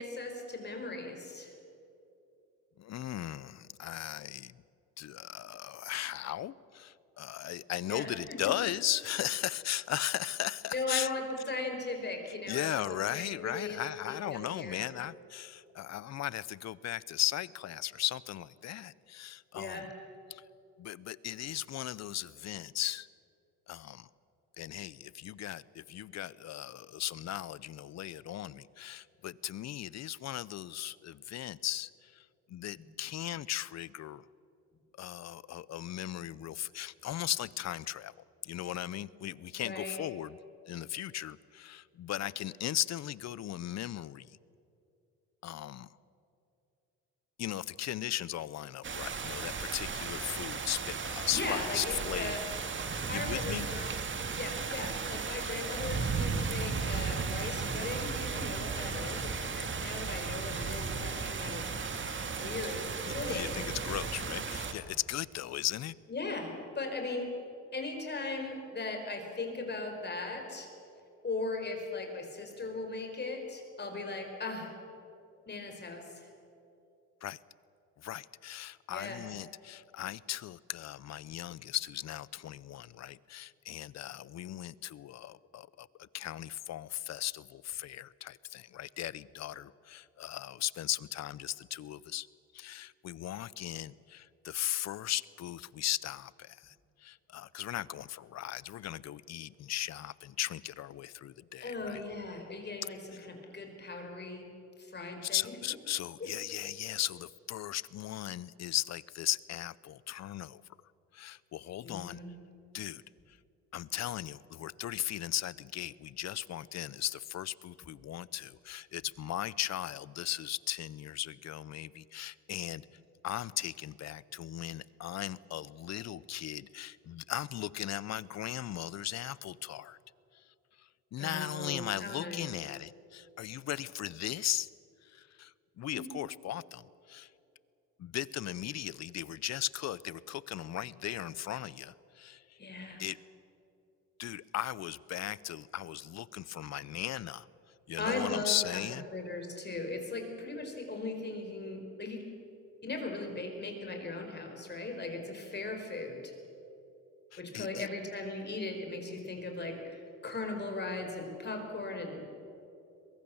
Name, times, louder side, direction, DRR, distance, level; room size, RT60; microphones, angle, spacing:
voice 1, 0.0-1.5 7.9-8.4 10.7-14.8 19.5-19.9 32.8-32.9 39.6-40.0 51.3-52.5 53.1-53.9 54.3-61.8 62.4-63.6 66.1-67.3 67.7-70.7 71.2-74.7 75.5-76.3 78.9-79.2 101.6-104.5 104.8-105.5 106.2-106.3 111.8-112.3 131.2-132.5 135.9-136.0 142.6-143.0 148.0-152.3 152.8-156.3 157.4-162.3, left 3 dB, 35° left, 4 dB, 4.7 m, -38 dB
voice 2, 2.8-4.6 5.0-11.1 12.5-19.9 20.3-20.4 20.8-23.1 23.7-24.1 24.6-34.2 35.0-38.1 38.4-40.4 40.7-44.4 45.4-45.9 47.4-52.3 52.9-53.7 63.3-66.0 77.2-77.4 78.0-92.3 92.5-102.0 105.2-110.6 111.1-112.2 112.7-113.0 113.3-113.4 113.7-122.9 123.2-130.0 130.3-130.4 130.8-134.7 135.0-137.3 138.0-142.6 143.0-143.2 144.2-147.5 147.9-149.1 157.3-157.9, left 12 dB, 60° left, 21 dB, 0.7 m, -37 dB
sound 1, 48.8-64.7, right 5 dB, 40° right, 1.9 m, -35 dB
22.5 x 22.0 x 7.1 m, 2.7 s
cardioid pair, 90°, 30 cm